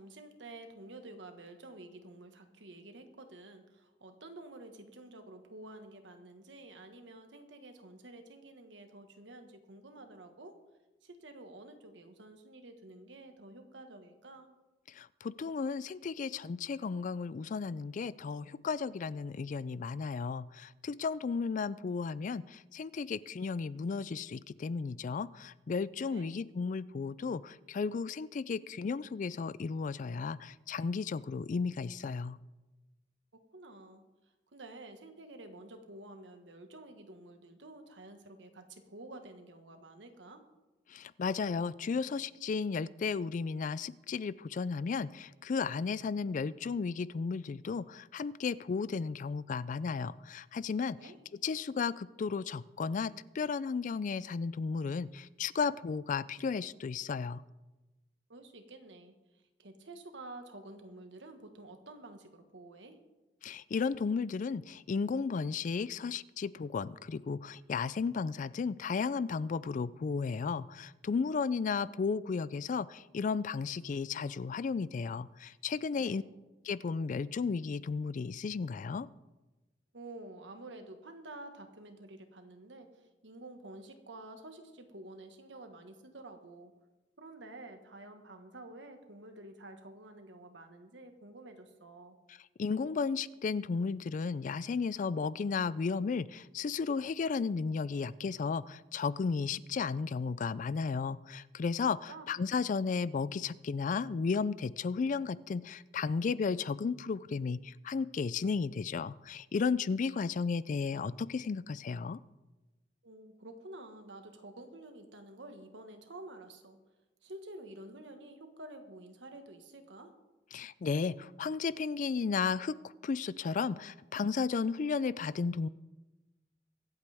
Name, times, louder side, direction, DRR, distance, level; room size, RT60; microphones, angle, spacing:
voice 1, 0.0-10.5 11.0-14.5 26.1-26.3 33.5-34.0 34.5-40.4 51.0-51.2 58.3-59.1 59.6-63.0 75.9-76.2 79.9-82.9 83.2-86.7 87.2-92.2 102.1-102.3 113.0-116.8 117.2-120.1, right 2 dB, 90° right, 6 dB, 1.5 m, -50 dB
voice 2, 14.9-32.4 40.9-51.0 51.4-57.4 63.4-76.2 76.6-79.1 92.6-112.2 120.5-122.8 123.0-125.7, left 5 dB, 45° left, 18 dB, 0.3 m, -34 dB
24.0 x 8.2 x 3.5 m, 1.1 s
head